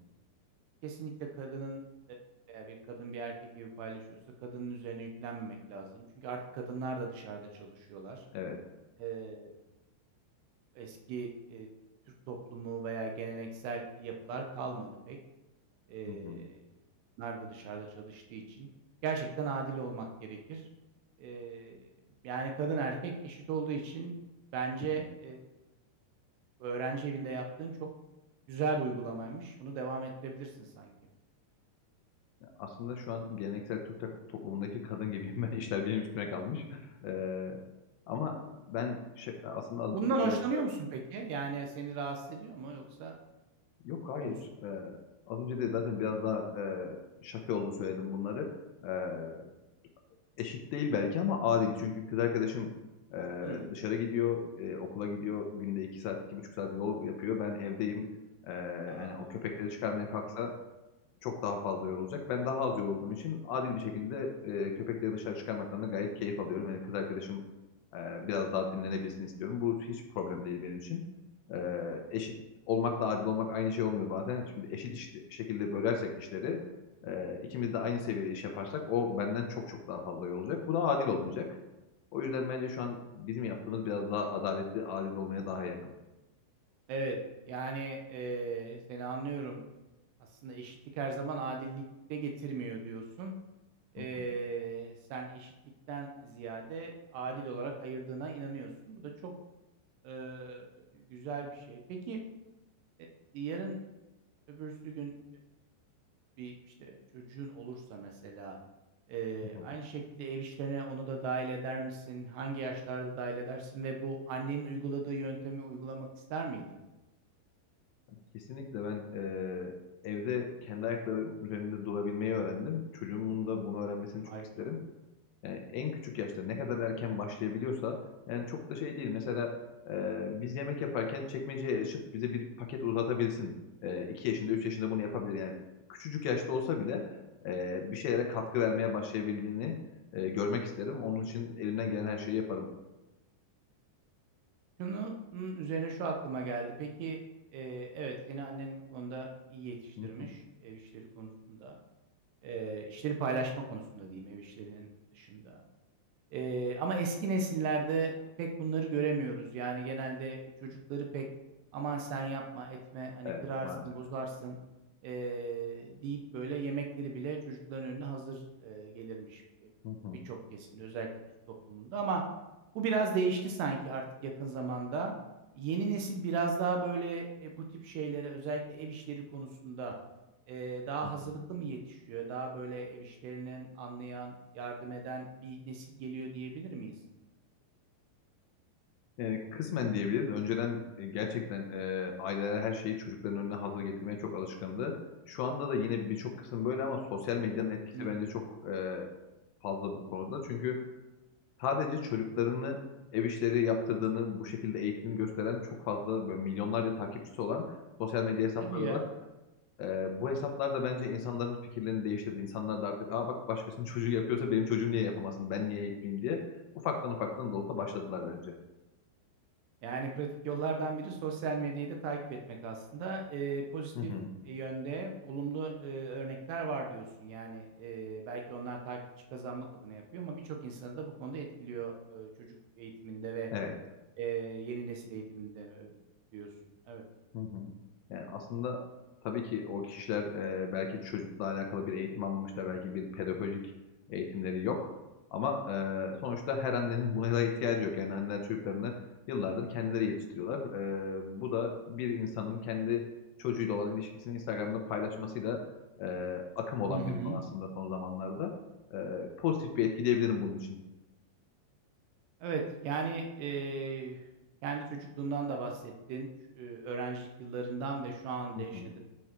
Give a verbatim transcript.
Kesinlikle kadının, eee, eğer bir kadın bir erkek evi paylaşıyorsa kadının üzerine yüklenmemek lazım. Çünkü artık kadınlar da dışarıda çalışıyorlar. Evet. Eee, eski, eee, Türk toplumu veya geleneksel yapılar kalmadı pek. Hı hı. Eee, bunlar da dışarıda çalıştığı için gerçekten adil olmak gerekir. Eee, yani kadın erkek eşit olduğu için bence, eee, öğrenci evinde yaptığın çok güzel bir uygulamaymış. Bunu devam ettirebilirsin sanki. Ya, aslında şu an geleneksel Türk tak toplumundaki kadın gibiyim ben, işler benim üstüme kalmış. Eee, ama ben şey aslında az Bundan önce hoşlanıyor musun peki? Yani seni rahatsız ediyor mu yoksa Yok, hayır. olsun? Eee, az önce de zaten biraz daha, eee, şaka yollu söyledim bunları. Eee, eşit değil belki ama adil. Çünkü kız arkadaşım, eee, Hımm. dışarı gidiyor, eee, okula gidiyor, günde iki saat, iki buçuk saat yol yapıyor. Ben evdeyim. Eee, hani, o A! köpekleri çıkarmaya kalksa çok daha fazla yorulacak. Ben daha az yorulduğum için adil bir şekilde, eee, köpekleri dışarı çıkarmaktan da gayet keyif alıyorum. Hani, kız arkadaşım, eee, biraz daha dinlenebilsin istiyorum. Bu hiç problem değil benim için. Eee, eşit olmakla adil olmak aynı şey olmuyor bazen. Şimdi eşit iş şekilde bölersek işleri, eee, ikimiz de aynı seviyede iş yaparsak o benden çok çok daha fazla yorulacak. Bu da adil olmayacak. O yüzden bence şu an bizim yaptığımız biraz daha adaletli, adil olmaya daha yakın. Evet, yani, eee, seni anlıyorum. Aslında eşitlik her zaman adillik de getirmiyor diyorsun. Hı hı. Eee, sen eşitlikten ziyade adil olarak ayırdığına inanıyorsun. Bu da çok, eee, güzel bir şey. Peki, e, yarın öbürsü gün bir, işte, çocuğun olursa mesela, Hı eee, hı. aynı şekilde ev işlerine onu da dâhil eder misin? Hangi yaşlarda dâhil edersin ve bu annenin uyguladığı yöntemi uygulamak ister miydin? Kesinlikle ben, eee, evde kendi ayaklarımın üzerinde durabilmeyi öğrendim. Çocuğumun da bunu öğrenmesini çok Harika. isterim. Eee, en küçük yaşta ne kadar erken başlayabiliyorsa, yani çok da şey değil, mesela, eee, biz yemek yaparken çekmeceye açıp bize bir paket uzatabilsin. Eee, iki yaşında, üç yaşında bunu yapabilir yani. Küçücük yaşta olsa bile, eee, bir şeylere katkı vermeye başlayabildiğini, eee, görmek isterim. Onun için elimden gelen her şeyi yaparım. Şunun üzerine şu aklıma geldi. Peki, eee, evet, seni annen bu konuda iyi Hı hı. yetiştirmiş, ev işleri konusunda. Eee, işleri paylaşma konusunda diyeyim, ev işlerinin dışında. Eee, ama eski nesillerde pek bunları göremiyoruz. Yani genelde çocukları pek "Aman sen yapma, etme, hani, Evet, kırarsın, maalesef. bozarsın." eee, deyip böyle yemekleri bile çocukların önüne hazır, eee, gelirmiş, eee, Hı hı. birçok kesimde, özellikle Türk toplumunda ama bu biraz değişti sanki artık yakın zamanda. Yeni nesil biraz daha böyle, eee, bu tip şeylere özellikle ev işleri konusunda, eee, Hı daha hı. hazırlıklı mı yetişiyor? Daha böyle ev işlerini anlayan, yardım eden bir nesil geliyor diyebilir miyiz? Eee, kısmen diyebilirim. Önceden, eee, gerçekten, eee, aileler her şeyi çocukların önüne hazır getirmeye çok alışkındı. Şu anda da yine birçok kısım böyle ama sosyal medyanın etkisi Hımm. bence çok, eee, fazla bu konuda. Çünkü sadece çocuklarını ev işleri yaptırdığını, bu şekilde eğitimini gösteren çok fazla, böyle milyonlarca takipçisi olan sosyal medya Hadi hesapları var. ya. Eee, bu hesaplar da bence insanların fikirlerini değiştirdi. İnsanlar da artık, "A, bak başkasının çocuğu yapıyorsa benim çocuğum niye yapamasın, ben niye yapmayayım?" diye ufaktan ufaktan da olsa başladılar bence. Yani pratik yollardan biri sosyal medyayı da takip etmek aslında. Eee, Hı pozitif hı. yönde olumlu, eee, örnekler var diyorsun. Yani, eee, belki onlar takipçi kazanmak adına yapıyor ama birçok insanı da bu konuda etkiliyor, eee, çocuk eğitiminde ve, Evet. eee, yeni nesil eğitiminde, eee, diyorsun. Evet. Hı hı. Yani, aslında tabii ki o kişiler, eee, belki çocukla alakalı bir eğitim almamışlar, belki bir pedagojik eğitimleri yok ama, eee, sonuçta her annenin buna da ihtiyacı yok. Yani, anneler çocuklarını yıllardır kendileri yetiştiriyorlar. Eee, bu da bir insanın kendi çocuğuyla olan ilişkisini Instagram'da paylaşmasıyla, eee, akım Hı olan bir konu hı. aslında son zamanlarda. Eee, pozitif bir etki diyebilirim bunun için. Evet, yani, eee, kendi çocukluğundan da bahsettin, ş öğrencilik yıllarından ve şu Hı anda hı. yaşadık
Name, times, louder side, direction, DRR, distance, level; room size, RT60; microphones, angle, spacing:
voice 1, 0.8-1.8 2.1-2.2 2.5-8.2 9.0-9.5 10.8-11.7 12.3-15.2 15.9-16.6 17.2-18.7 19.0-20.6 21.2-21.9 22.2-24.1 24.5-25.4 26.6-27.7 28.5-30.9 36.7-36.8 39.9-43.2 44.2-44.4 53.4-53.7 58.9-59.6 60.3-60.5 68.3-68.5 86.9-87.2 87.4-89.6 90.4-91.8 92.1-93.3 93.9-95.5 95.9-99.3 100.0-100.7 100.9-102.2 103.3-103.8 104.5-105.2 106.4-106.5 106.8-108.6 109.1-116.8 124.3-124.5 144.8-147.2 147.5-151.8 152.4-155.6 156.3-158.1 158.4-161.3 161.7-164.6 165.0-169.7 170.1-171.1 171.7-172.2 172.8-175.1 175.5-180.0 180.5-186.9 197.9-198.2 208.6-209.0 219.8-224.1 224.4-229.0 229.3-233.5 234.2-235.9 236.3-236.5 236.9-237.0 256.9-257.4 262.4-264.2 264.6-269.0, right 4 dB, 75° right, 3 dB, 2.7 m, -37 dB
voice 2, 16.1-16.4 25.0-25.1 32.4-37.6 38.1-40.6 43.8-45.0 45.3-48.6 48.8-49.5 50.4-52.7 53.1-58.1 58.4-60.6 61.2-67.4 67.9-71.0 71.5-72.3 72.7-76.6 77.0-81.6 82.1-85.9 94.0-94.3 109.6-109.7 118.3-119.7 120.0-124.3 124.6-124.8 125.4-128.0 128.3-129.6 129.8-133.5 133.8-135.6 135.9-137.2 137.4-139.8 140.1-142.7 150.0-150.3 163.3-163.8 169.8-170.2 181.0-181.1 189.2-195.0 195.3-199.1 199.6-200.9 201.6-202.8 203.1-209.0 209.8-216.5 216.8-218.5 224.0-224.3 233.5-233.7 237.3-237.7 238.1-238.8 239.2-243.7 244.1-244.9 245.3-249.0 249.3-253.1 253.4-255.7 256.0-258.5 258.9-260.7 268.6-268.9, left 7 dB, 80° left, 3 dB, 2.7 m, -34 dB
11.0 x 4.6 x 4.4 m, 1.0 s
omnidirectional pair, 5.2 m